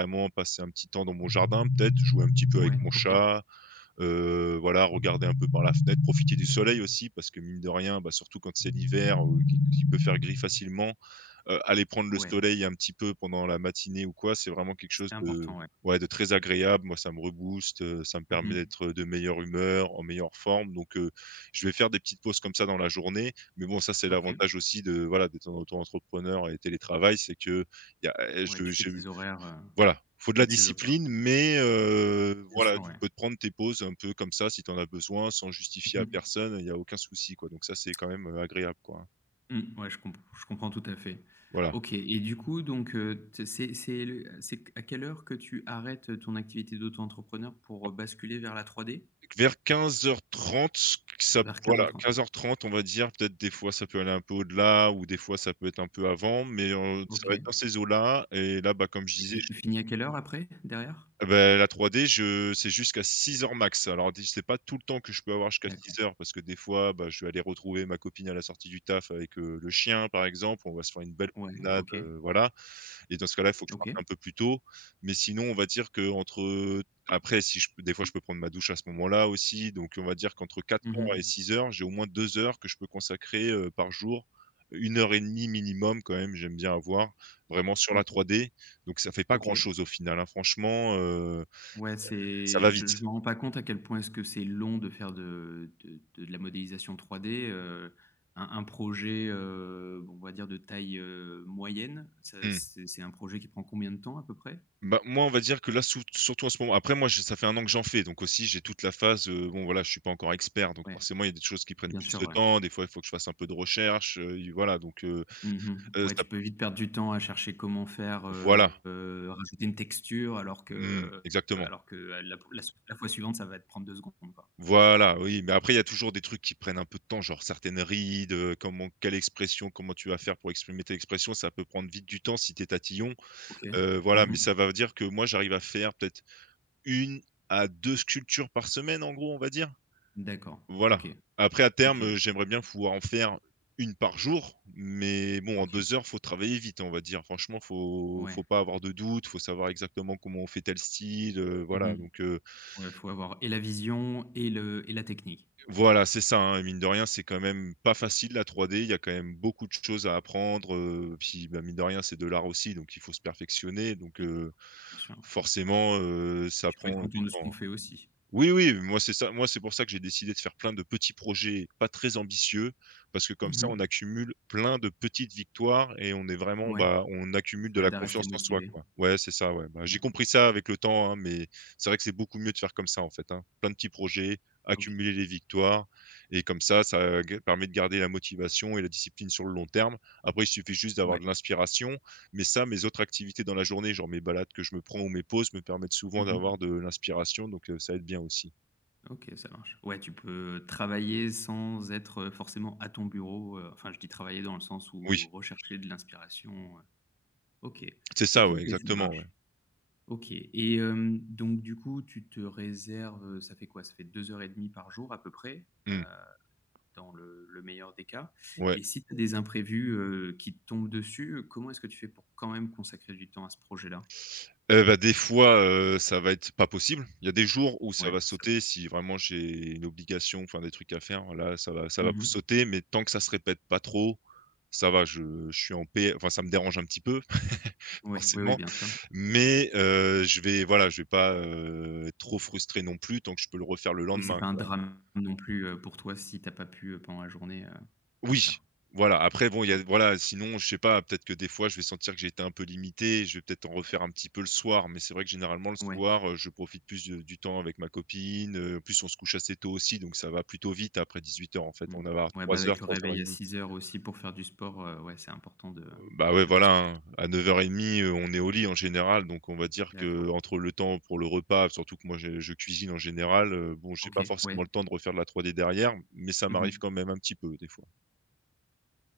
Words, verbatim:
vraiment passer un petit temps dans mon jardin peut-être, jouer un petit peu avec Ouais, mon OK. chat, heu, voilà, regarder un peu par la fenêtre, profiter du soleil aussi parce que mine de rien, bah, surtout quand c'est l'hiver, heu, qui qui peut faire gris facilement, heu, aller prendre le Ouais, soleil un petit peu pendant la matinée ou quoi, c'est vraiment quelque chose c'est de important, ouais. ouais, de très agréable. Moi, ça me rebooste, heu, ça me permet Mmh. d'être de meilleure humeur, en meilleure forme donc heu, je vais faire des petites pauses comme ça dans la journée. Mais bon, ça, c'est OK. l'avantage aussi de voilà, d'être en auto-entrepreneur et télétravail, c'est que il y a eh, Ouais, je tu fais j'ai tes horaires, heu, voilà, faut de la comme tu veux, quoi. discipline, mais heu, Bien voilà, sûr, tu ouais. peux te prendre tes pauses un peu comme ça si tu en as besoin, sans justifier à Mmh mh. personne, il y a aucun souci, quoi. Donc ça, c'est quand même, heu, agréable, quoi. Mmh, ouais, je comp je comprends tout à fait. Voilà. OK et du coup donc, heu, t c'est c'est le c'est à quelle heure que tu arrêtes ton activité d'auto-entrepreneur pour, heu, basculer vers la trois D? Vers quinze heures trente, ça Vers quinze heures voilà, trente. quinze heures trente, on va dire, peut-être des fois ça peut aller un peu au-delà ou des fois ça peut être un peu avant, mais heu, ça va être OK dans ces eaux-là et là, bah, comme je disais, et tu finis à quelle heure après, derrière? ah bah, la trois D, je c'est jusqu'à six heures max. Alors dis c'est pas tout le temps que je peux avoir jusqu'à six D'accord. heures parce que des fois, bah, je vais aller retrouver ma copine à la sortie du taf avec, heu, le chien, par exemple. On va se faire une belle Ouais, promenade, OK. heu, voilà et dans ce cas-là, il faut que je parte OK. un peu plus tôt. Mais sinon, on va dire qu'entre après si je peux des fois, je peux prendre ma douche à ce moment-là aussi. Donc on va dire qu'entre quatre Mmh heures et mh. six heures, j'ai au moins deux heures que je peux consacrer, heu, par jour. Une heure et demie minimum quand même, j'aime bien avoir, vraiment sur la OK. trois D. Donc ça fait pas OK. grand-chose au final, hein, franchement, heu, Ouais, ça c'est va je je vite. me rends pas compte à quel point est-ce que c'est long de faire de de de de la modélisation trois D, heu, un un projet, heu, on va dire de taille, heu, moyenne, ça Mmh. c'est c'est un projet qui prend combien de temps à peu près? Bah, moi, on va dire que là, sourt surtout en ce moment après moi, je ça fait un an que j'en fais, donc aussi j'ai toute la phase, heu, bon voilà, je suis pas encore expert, donc Ouais, forcément, il y a des choses qui prennent bien plus sûr, de ouais. temps. Des fois, il faut que je fasse un peu de recherche, heu, y voilà, donc heu Mmh mh. heu, Ouais, ça tu peux vite perdre du temps à chercher comment faire, voilà, heu heu, rajouter une texture alors mmh, que exactement. alors que la la la fois suivante, ça va te prendre deux secondes, quoi. Voilà, oui, mais après il y a toujours des trucs qui prennent un peu de temps, genre certaines rides, heu, comment quelle expression, comment tu vas faire pour exprimer telle expression, ça peut prendre vite du temps si tu es tatillon, OK. heu, voilà, Mmh mais ça mh. va dire que moi, j'arrive à faire peut-être une à deux sculptures par semaine, en gros, on va dire. D'accord. Voilà. OK. Après à terme, OK. heu, j'aimerais bien pouvoir en faire une par jour, mais bon en OK. deux heures, faut travailler vite, on va dire. Franchement, faut Ouais. faut pas avoir de doute, faut savoir exactement comment on fait tel style, heu, voilà Mmh. donc heu, Ouais, faut avoir et la vision et le et la technique. voilà, c'est ça, hein, et mine de rien, c'est quand même pas facile la trois D. Il y a quand même beaucoup de choses à apprendre, heu, puis, bah, mine de rien, c'est de l'art aussi, donc il faut se perfectionner donc heu, Bien sûr. forcément, heu, ça Puis il faut être prend du content de ce qu'on temps. fait aussi. Oui, oui, moi c'est ça moi c'est pour ça que j'ai décidé de faire plein de petits projets pas très ambitieux, parce que comme Mmh ça on mh. accumule plein de petites victoires et on est vraiment, Ouais, bah, on accumule de ça la aide à rester confiance en soi, motivé. quoi. Ouais, c'est ça, ouais. Bah, j'ai Ouais. compris ça avec le temps, hein, mais c'est vrai que c'est beaucoup mieux de faire comme ça, en fait, hein. Plein de petits projets, OK. accumuler les victoires et comme ça, ça g permet de garder la motivation et la discipline sur le long terme. Après, il suffit juste d'avoir Ouais. de l'inspiration, mais ça, mes autres activités dans la journée, genre mes balades que je me prends ou mes pauses me permettent souvent Mmh mh. d'avoir de l'inspiration, donc heu, ça aide bien aussi. OK, ça marche. Ouais, tu peux travailler sans être, forcément à ton bureau, heu, enfin, je dis travailler dans le sens où Oui, rechercher de l'inspiration, heu, OK. c'est ça, OK, ouais, OK, ça exactement, ouais. marche. OK et hem, donc du coup, tu te réserves, ça fait quoi? Ça fait deux heures et demie par jour à peu près, heu, Mmh, dans le le meilleur des cas ouais. et si tu as des imprévus, heu, qui te tombent dessus, comment est-ce que tu fais pour quand même consacrer du temps à ce projet-là? Heu, bah, des fois, heu, ça va être pas possible. Il y a des jours où ça Ouais, va ça sauter si vraiment j'ai une obligation, enfin des trucs à faire, là, ça va ça va mmh mh. sauter, mais tant que ça se répète pas trop, ça va, je je suis en paix. Enfin, ça me dérange un petit peu, Ouais, oui, oui, forcément, bien sûr. mais heu, je vais voilà, je vais pas, heu, être trop frustré non plus tant que je peux le refaire le Oui, c'est lendemain, pas un quoi. drame non plus, heu, pour toi si tu as pas pu, heu, pendant la journée, heu, le Oui, faire. voilà. Après bon, il y a voilà, sinon je sais pas, peut-être que des fois je vais sentir que j'ai été un peu limité, je vais peut-être en refaire un petit peu le soir, mais c'est vrai que généralement le Ouais, soir, heu, je profite plus de du temps avec ma copine, heu, en plus on se couche assez tôt aussi, donc ça va plutôt vite après dix-huit heures en fait, mmh. on va avoir Ouais, bah, trois heures, avec le trois heures et réveil à demie. six heures aussi pour faire du sport, heu, ouais, c'est important de Bah, ouais, de voilà, rester hein, à neuf heures trente, heu, on est au lit en général, donc on va dire que d'accord. entre le temps pour le repas, surtout que moi je je cuisine en général, heu, bon, j'ai pas OK, forcément ouais. le temps de refaire de la trois D derrière, mais ça Mmh m'arrive mh. quand même un petit peu des fois.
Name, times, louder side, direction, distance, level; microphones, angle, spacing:
voice 1, 0.0-15.5 15.8-29.0 29.8-32.8 33.2-39.0 41.5-41.7 49.4-59.5 61.2-71.3 71.6-73.7 73.9-74.0 74.4-84.2 84.7-91.8 92.5-92.8 102.4-102.6 104.8-115.5 115.9-116.1 118.4-118.8 120.8-121.7 124.6-136.4 136.9-137.2 137.5-139.7 140.7-141.1 141.4-143.4 143.8-153.0 155.7-165.0 165.3-167.5 168.3-178.6 179.0-184.4 184.6-190.0 190.2-198.5 205.0-205.3 208.2-209.2 215.9-216.0 218.6-218.8 224.1-234.1 234.7-244.7 248.2-248.6 248.9-263.3 266.0-277.6, right 4 dB, 45° right, 1.0 m, -29 dB
sound 1, 1.2-3.2 4.9-6.9 8.6-10.6, left 4 dB, 75° left, 0.6 m, -26 dB
voice 2, 2.6-3.2 12.1-12.4 15.1-15.7 18.3-18.6 24.1-24.4 28.5-29.8 30.4-30.7 32.5-33.0 35.9-36.2 39.5-49.1 51.4-51.9 57.1-57.5 59.3-61.1 65.6-65.8 71.4-72.1 73.7-74.0 80.8-81.2 87.9-88.0 89.3-89.6 91.7-98.1 98.4-104.6 110.8-111.0 111.9-112.4 115.4-121.2 121.5-124.3 133.5-133.8 134.1-134.4 140.2-140.6 141.0-141.1 142.0-142.1 145.6-145.8 148.2-148.4 151.7-152.0 152.8-155.4 164.9-165.3 166.8-168.1 173.4-173.8 176.6-176.9 177.8-178.7 179.9-180.0 184.8-184.9 191.0-191.2 196.2-196.5 199.0-206.8 207.6-208.0 208.5-209.2 210.1-216.3 216.9-222.1 222.4-224.1 228.0-228.4 232.0-232.3 238.0-238.9 244.1-247.9 248.3-248.4 255.8-256.0 261.9-262.1 262.3-266.1 269.9-270.1 274.0-274.6 276.5-276.8, left 1 dB, 10° left, 1.9 m, -37 dB
head